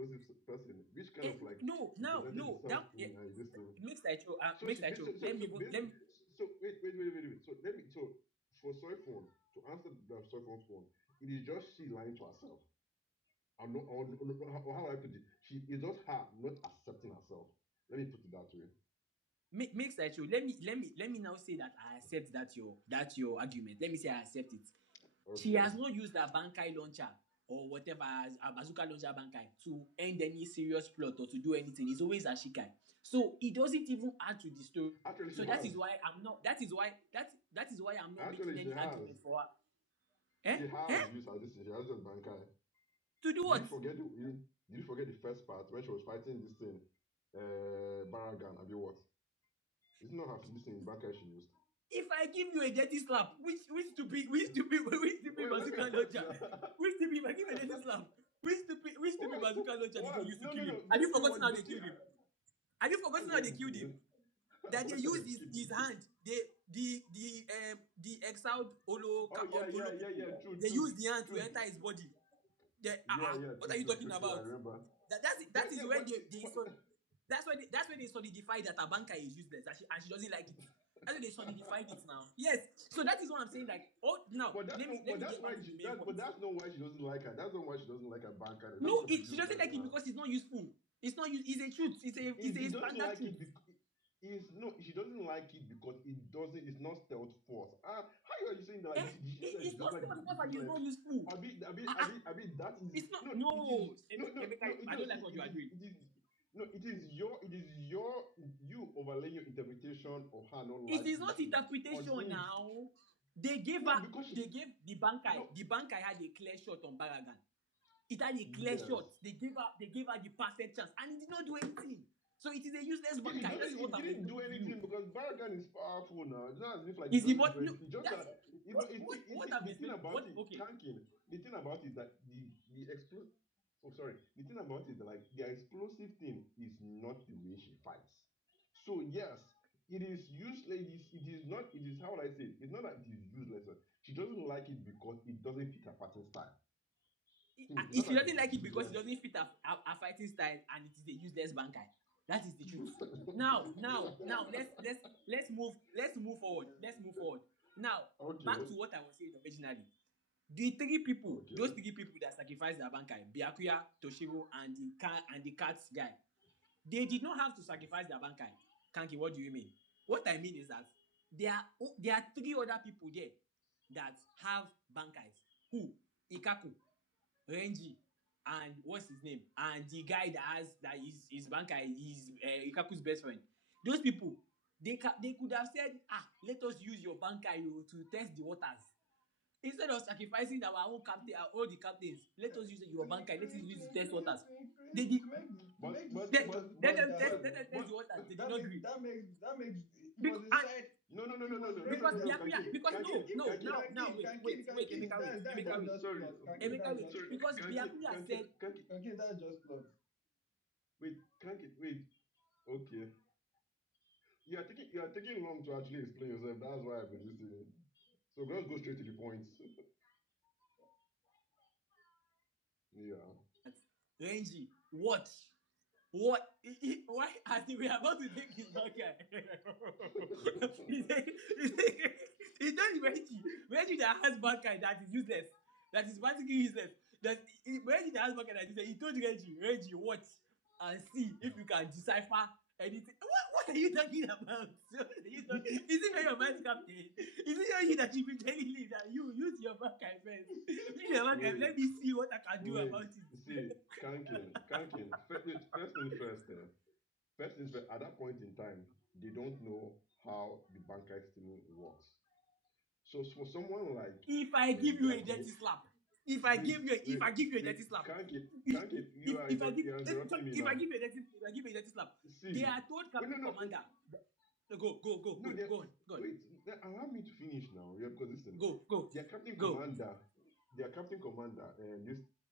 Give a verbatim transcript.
person, which kind it, of like no, no, no, that yeah, makes that true. Uh, so makes that true. So, so, let me so, let me. So wait, wait, wait, wait, wait. So let me. So for Soifon to answer the Soifon's phone, it is just she lying to herself. I know, or, or how I put it, she is just her not accepting herself. Let me put it that way. Makes that true. Let me let me let me now say that I accept that your that your argument. Let me say I accept it. Okay. She has not used a Bankai launcher or whatever as a bazooka launcher Bankai to end any serious plot or to do anything. It's always Ashikai. So it doesn't even add to the story. Actually, so that has. is why I'm not. That is why that that is why I'm not Actually, making any argument for her. Eh? She has eh? used her this. She has used Bankai. To do what? Did you forget the, you, did you forget the first part when she was fighting this thing, uh, Baragan? Have you what? It's not her this thing Bankai she used. If I give you a dirty slap, which which stupid, which stupid, which stupid bazooka launcher, which stupid, if I give you a dirty slap, which stupid, which stupid bazooka launcher did you use to no, kill no, him? No, Have you forgotten how they killed him? Have you forgotten how they killed him? That they used his, his hand, they the the um the exiled Olo, oh, yeah, Olo yeah, yeah, yeah, true, they true, used the hand true. to enter his body. They, yeah, uh, yeah, what true, are you talking true, about? True, that that's that is when they, they that's when they, that's when they solidified that Abanka is useless and she, and she doesn't like it. That's why they solidified it now. Yes. So that is what I'm saying. Like, oh, now, but that's, let me, not, let but, me that's why she, that, but that's not why she doesn't like her. That's not why she doesn't like her banker. No, it, she doesn't like it because it's not useful. It's not. It's a truth. It's a. It's it, a standard like truth. It it's no. She doesn't like it because it doesn't. It's not stealth force. Ah, uh, how are you saying that? Eh, she, it, it's not stealth like, force and it's not useful. I mean, I mean, I mean, I mean that is. It's not. No, no. It is, no, no, no, I don't like what you are doing. No, it is your, it is your, you overlaying your interpretation of her not liking. It is not interpretation now. They gave no, her, she, they gave the Bankai, no. the Bankai had a clear shot on Baragan. It had a clear yes. shot. They gave her, they gave her the perfect chance, and it did not do anything. So it is a useless Bankai. It, it, it didn't do anything because Baragan is powerful now. It's not as if like. Is he more? No, just a, it, what, it, what, it, what it, the thing about what, it, okay. tanking. The thing about it is that the the explosive. Oh, sorry. The thing about it, like, the explosive thing is not the way she fights. So, yes, it is useless. It is, it is not, it is, how would I say it? It's not that it is useless. She doesn't like it because it doesn't fit her fighting style. It, uh, if she doesn't like it because it doesn't fit her, her, her fighting style and it is a useless Bankai. That is the truth. now, now, now, let's, let's, let's move, let's move forward. Let's move forward. Now, okay. back to what I was saying originally. The three people, okay. those three people that sacrificed their Bankai, Byakuya, Toshiro, and the cat and the cat's guy, they did not have to sacrifice their Bankai. Kanki, what do you mean? What I mean is that there are there are three other people there that have Bankais. Who? Ikaku, Renji, and what's his name? And the guy that has that is his Bankai is uh, Ikaku's best friend. Those people, they ca- they could have said, ah, let us use your Bankai to test the waters. Instead of sacrificing our own captain, all the captains, let us use your Bankai. Let us use the test waters. They did. Let them test. Let them test the waters. They did not agree. That makes that makes. No, no, no, no, no, no. Because Byakuya, because no, no, no, no. Wait, wait, wait. Emeka, Emeka, sorry. Emeka, because Byakuya said. Kanki, that's just plot. Wait, Kanki, wait. Okay. You are taking you are taking long to actually explain yourself. That's why I've been listening. So let's go straight to the points. yeah. Renji, what? What? Why? As we are about to take his Bankai. It's not Renji. Renji that has Bankai that is useless. That is basically useless. That Renji that has Bankai that is useless. He told Renji, Renji, watch and see if you can decipher anything. What, what are you talking about? What are you talking? Is it very romantic captain? Is it you that you be telling me that you use your Bankai friends? Use your Bankai. Let me see what I can do wait, about it. See, Kankin, Kankin. First, first thing first. Uh, first thing first. At that point in time, they don't know how the Bankai system works. So for someone like, if I give you a dirty slap. If I give you, a, if I give you a dirty slap, can't get, can't get, you are, if, if I give, if, if I give you a dirty, if I give you a dirty slap, see, they are told Captain no, no, Commander. No, go, go, go, no, go, go on, go on. Wait, allow me to finish now. Yeah, because listen. Go, go. Their Captain go. Commander, their Captain Commander, and this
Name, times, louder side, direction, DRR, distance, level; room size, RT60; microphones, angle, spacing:
voice 1, 0.0-1.6 2.1-3.7 4.6-5.8 6.3-8.1 8.6-9.3 9.5-10.8 11.2-12.6 13.6-17.5 17.9-18.7 25.3-25.7 35.0-35.7 38.2-39.1 40.5-42.5 43.4-44.4 44.7-46.8 47.3-49.0 50.0-51.5 55.4-56.8 57.4-57.8 59.2-59.7 60.0-62.1 63.1-64.0 64.5-65.8 69.3-70.8 71.3-71.9 73.1-75.0 75.5-76.7 80.6-80.7 81.0-81.1 81.4-82.0 83.7-83.8 84.5-89.9 92.4-93.5 94.2-100.7 101.3-103.9 104.1-106.1 106.5-111.5 111.9-112.4 113.8-114.7 115.3-115.5 117.9-118.0 118.4-119.0 123.2-128.4 128.6-131.0 131.3-133.3 133.8-138.2 138.7-139.5 139.9-143.8 144.0-146.5 147.7-148.2 148.5-149.1 152.9-153.4 154.0-154.9 157.2-157.3 158.2-158.7 161.3-161.7 164.5-164.6 167.0-167.1 168.6-168.7 183.8-183.9 195.8-197.4 197.7-198.3 201.1-203.8 205.6-205.7 206.0-206.7 207.1-208.8 211.0-212.0 212.7-213.1 214.1-214.2 214.4-218.1 218.4-220.1 220.8-221.0 222.0-222.2 222.9-223.4 230.0-231.1 237.7-237.9 240.7-240.9 241.4-241.6 251.3-251.7 252.6-253.0 253.3-253.7 254.0-256.7 257.4-258.9 259.1-259.9 260.2-262.1 263.1-264.2 264.7-265.5 266.4-266.7 267.0-267.2 267.6-267.7 268.0-270.8 272.2-272.7 273.2-273.7 275.3-275.7 276.2-278.6 279.1-282.3, left 1 dB, 20° left, 5 dB, 1.4 m, -47 dB
voice 2, 1.6-3.1 3.8-5.9 19.5-24.6 25.4-27.1 27.5-32.7 33.0-34.9 35.4-37.3 37.5-39.5 40.4-40.6 40.9-41.1 43.2-43.6 51.9-56.2 56.8-58.0 58.4-61.9 62.8-63.9 64.7-66.0 66.3-70.2 70.6-72.1 72.8-74.4 75.1-76.7 77.3-80.4 81.1-85.9 88.8-90.7 91.0-93.3 99.0-99.1 99.4-101.3 101.9-102.1 102.9-105.7 110.9-112.9 113.4-114.0 114.3-117.4 118.1-122.0 122.4-124.2 124.5-124.7 127.1-127.7 128.0-128.2 128.7-130.6 147.9-151.9 152.3-152.8 153.3-155.0 155.3-157.4 157.8-158.0 158.5-159.8 160.5-166.1 166.9-168.5 168.9-169.7 170.1-170.8 171.3-173.3 173.9-174.7 174.9-175.3 175.7-175.9 176.3-176.7 177.5-177.9 178.5-183.4 183.8-184.3 184.8-188.8 189.6-194.4 194.9-195.2 196.3-196.4 196.8-198.8 200.2-200.6 201.9-205.9 206.6-207.0 207.3-208.4 224.2-224.7 224.9-225.4 226.1-230.1 230.4-235.5 235.9-236.9 237.2-240.2 240.8-242.5 242.8-253.1 253.5-253.6 253.9-254.4 254.7-254.8 255.9-256.0 264.3-265.8 266.3-268.0 268.7-269.0 269.3-272.1 272.5-273.8 274.7-275.8 276.1-276.2 278.6-279.1 279.6-279.8, right 4 dB, 80° right, 14 dB, 0.6 m, -39 dB
voice 3, 54.0-54.3 152.6-152.9 153.2-153.3 153.6-154.7 156.4-157.0 191.2-191.3 192.5-192.7 193.0-197.6 198.4-200.8 201.5-202.3 202.6-203.4 203.7-207.4 208.9-209.8 228.3-229.1 231.7-231.8 233.0-233.2 245.3-245.6 246.1-246.9 250.4-251.2, left 2 dB, 45° left, 8 dB, 1.2 m, -47 dB
9.1 x 8.6 x 3.5 m, 0.30 s
head